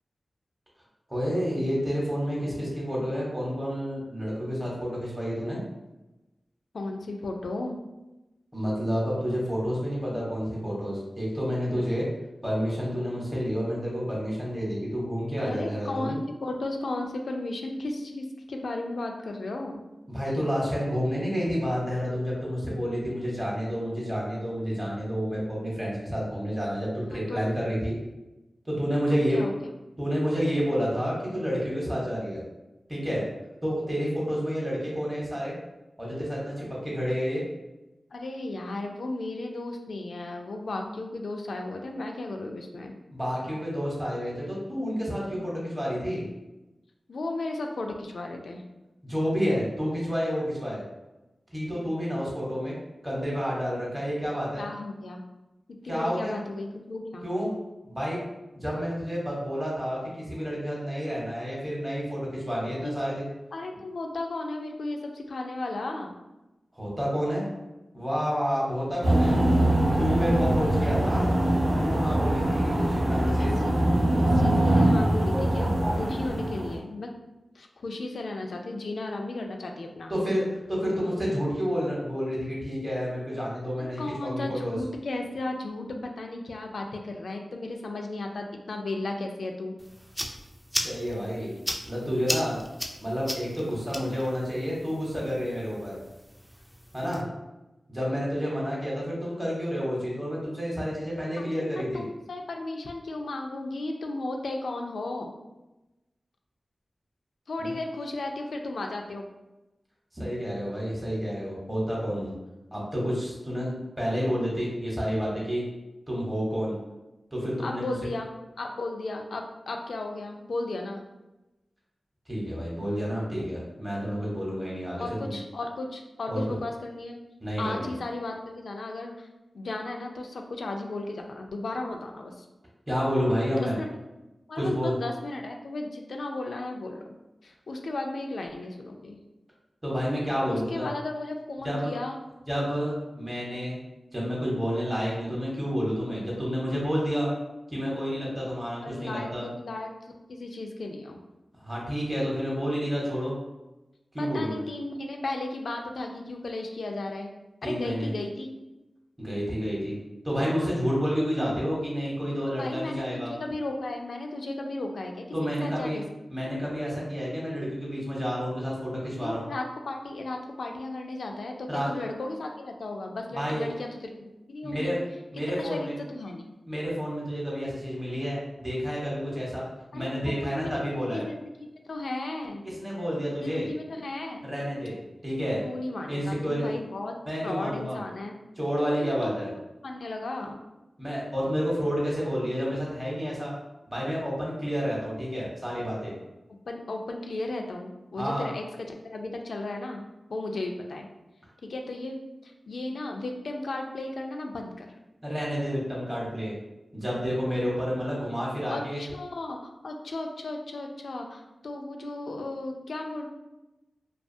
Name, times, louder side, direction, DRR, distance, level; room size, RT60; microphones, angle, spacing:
voice 1, 1.1-5.6 8.5-12.1 12.4-16.2 20.1-28.0 28.7-29.4 30.0-32.4 32.9-33.2 33.6-35.5 36.0-37.4 43.1-46.2 49.0-50.8 51.5-52.8 53.0-54.6 55.9-56.4 57.2-57.5 57.9-58.2 58.5-63.2 66.7-67.4 67.9-69.4 69.9-71.3 71.7-73.5 80.1-80.4 80.7-84.8 90.7-91.5 91.9-92.6 93.0-96.0 96.9-97.2 97.9-102.1 107.6-107.7 110.1-112.3 112.7-115.6 116.1-116.8 117.3-117.8 122.3-125.3 126.3-126.4 127.4-127.9 132.9-133.8 134.5-134.9 139.8-140.9 141.6-141.9 142.5-143.8 144.1-147.3 147.7-149.5 151.6-153.3 154.1-154.6 157.6-158.1 159.2-160.0 160.2-163.3 165.3-166.0 166.3-169.5 171.7-171.9 173.3-173.7 174.6-175.0 175.3-175.9 176.7-179.7 179.9-181.2 182.8-183.7 184.4-185.0 185.2-185.6 186.1-186.7 187.3-188.0 188.6-189.5 191.0-193.5 193.9-196.1 198.2-198.4 205.2-206.6 206.9-209.0, equal, 20° right, -5 dB, 0.8 m, -29 dB
voice 2, 6.7-7.8 15.4-19.8 27.0-27.4 29.1-29.5 38.1-42.9 47.1-48.6 54.5-55.2 55.8-57.3 63.0-63.1 63.5-66.1 73.2-73.7 74.2-77.1 77.5-80.1 83.8-89.7 101.4-105.3 107.5-109.3 117.6-118.3 118.6-121.0 125.0-127.2 127.6-129.3 129.5-132.5 133.5-133.9 134.5-137.0 137.4-139.2 140.5-142.2 148.8-151.2 154.2-157.3 157.6-158.5 162.5-166.0 169.2-174.2 174.5-174.9 175.6-176.4 179.9-181.3 181.9-182.6 183.4-184.5 185.6-187.1 187.4-188.3 188.8-190.6 196.7-200.0 200.3-201.1 201.6-202.2 202.4-204.9 208.7-209.6 209.8-213.3, left 2 dB, 85° left, 2 dB, 0.3 m, -35 dB
sound 1, 69.0-76.8, right 1 dB, 80° right, 0.6 m, -23 dB
sound 2, 89.8-97.2, equal, ahead, 0.3 m, -37 dB
2.3 x 2.3 x 2.6 m, 1.0 s
cardioid pair, 50°, 0 cm